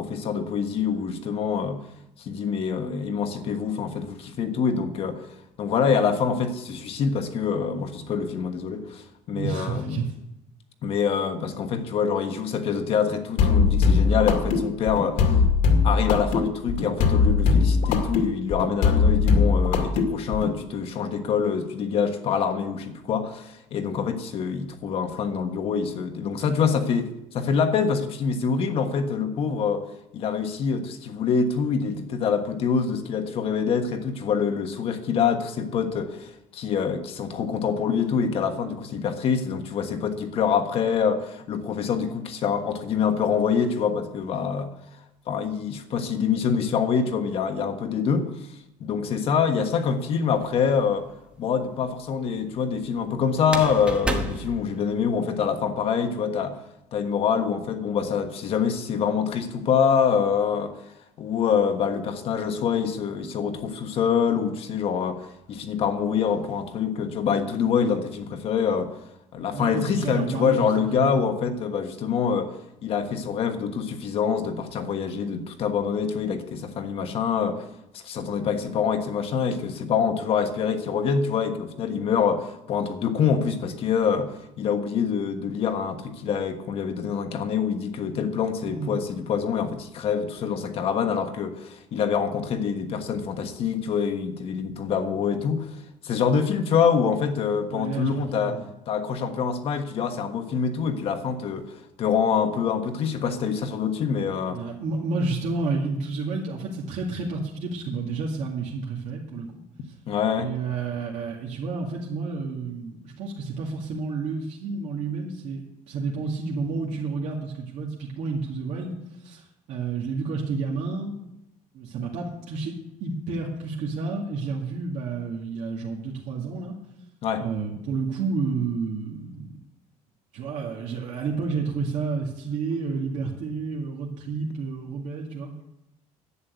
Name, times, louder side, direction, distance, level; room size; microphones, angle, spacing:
voice 1, 0.0-1.8 2.2-5.3 5.6-10.0 10.8-15.4 15.8-29.9 30.1-44.7 45.3-48.5 48.8-51.1 51.4-56.6 56.9-60.7 61.2-68.9 69.3-77.6 77.9-95.7 96.0-98.6 98.9-101.7 102.0-104.6 110.1-110.5 127.2-127.5, left 6 dB, 45° left, 1.4 m, -25 dB
voice 2, 9.3-10.1 69.5-71.1 88.7-89.0 97.7-98.7 104.5-109.5 110.4-119.0 119.2-121.1 121.7-122.7 123.0-126.7 127.4-129.6 130.3-135.5, right 4 dB, 55° right, 2.3 m, -30 dB
sound 1, 13.4-20.5, left 5 dB, 75° left, 2.3 m, -20 dB
sound 2, 50.3-51.0 53.4-55.4, right 2 dB, 10° right, 1.1 m, -31 dB
11.0 x 8.7 x 9.3 m
cardioid pair, 175°, 14 cm